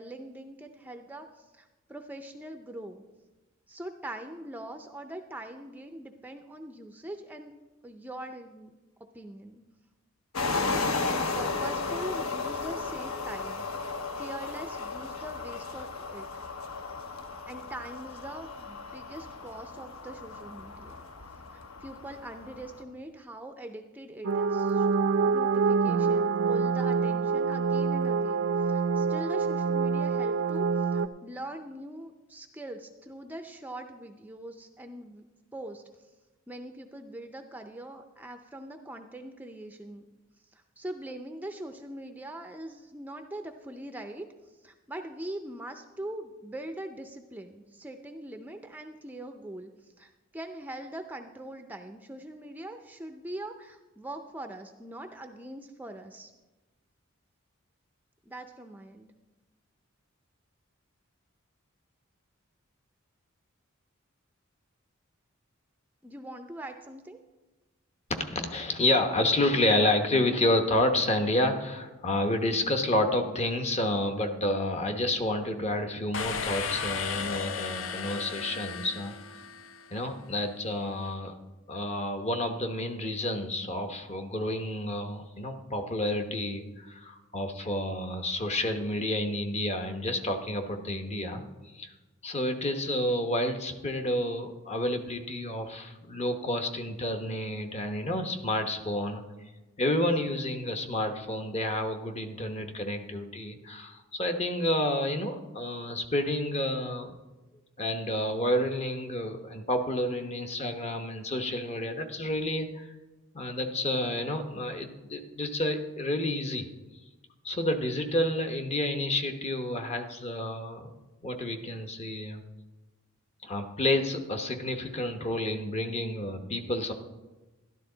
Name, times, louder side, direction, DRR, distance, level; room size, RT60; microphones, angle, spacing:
voice 1, 0.0-3.0 3.7-7.5 7.8-8.7 9.1-9.6 11.1-13.9 14.1-16.3 17.5-21.0 21.5-24.9 25.3-35.2 35.5-36.1 36.5-40.0 40.4-56.3 58.3-59.1 66.0-67.2, right 1 dB, 10° right, 6 dB, 0.5 m, -42 dB
sound 1, 10.3-22.8, left 3 dB, 90° left, 1.0 m, -35 dB
sound 2, 24.2-31.1, right 5 dB, 70° right, 0.5 m, -26 dB
voice 2, 68.1-79.1 79.9-81.3 81.7-91.4 91.7-91.9 92.2-99.2 99.8-107.1 107.8-112.9 113.3-116.6 117.4-120.9 121.2-122.4 123.4-126.9, left 1 dB, 30° left, 5 dB, 0.9 m, -30 dB
sound 3, 76.1-79.9, left 6 dB, 65° left, 0.6 m, -35 dB
12.0 x 12.0 x 3.9 m, 1.1 s
head